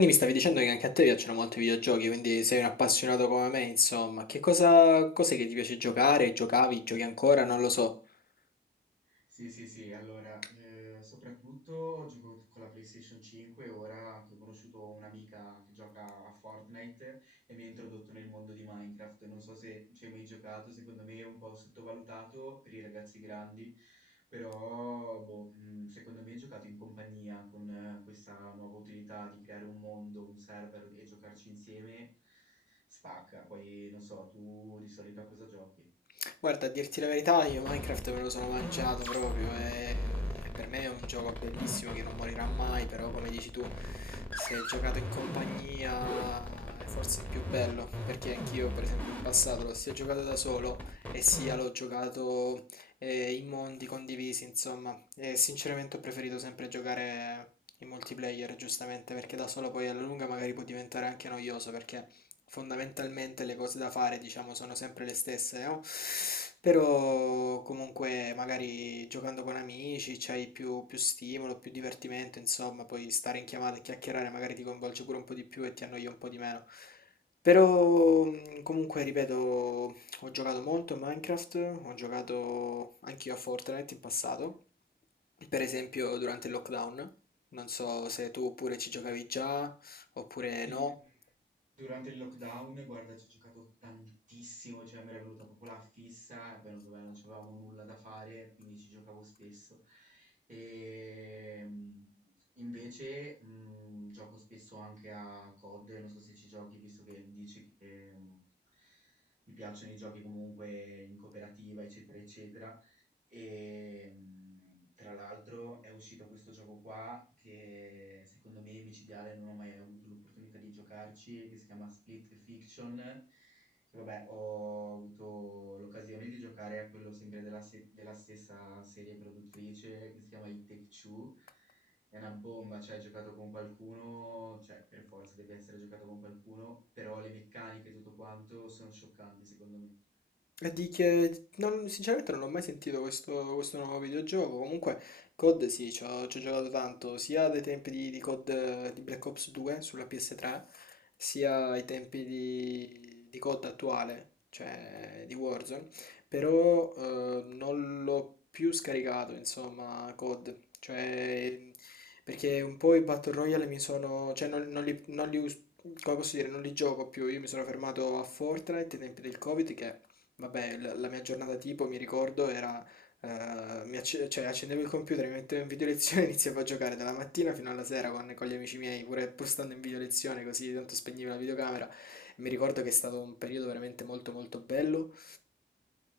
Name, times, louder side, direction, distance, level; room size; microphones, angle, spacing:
voice 1, 0.0-7.9 36.2-57.4 57.8-62.0 62.5-77.0 77.4-84.5 85.5-87.1 87.5-90.9 140.6-154.2 154.5-158.2 158.5-160.5 160.8-165.5 165.8-169.9 170.4-185.4, left 4 dB, 55° left, 0.5 m, -32 dB
voice 2, 9.1-35.8 90.6-91.1 91.8-108.4 108.8-109.2 109.5-113.0 113.3-139.9, right 1 dB, 45° right, 2.2 m, -48 dB
sound 1, 37.5-51.6, left 1 dB, 10° left, 0.8 m, -38 dB
3.8 x 3.6 x 3.7 m
wide cardioid pair, 70°, 19 cm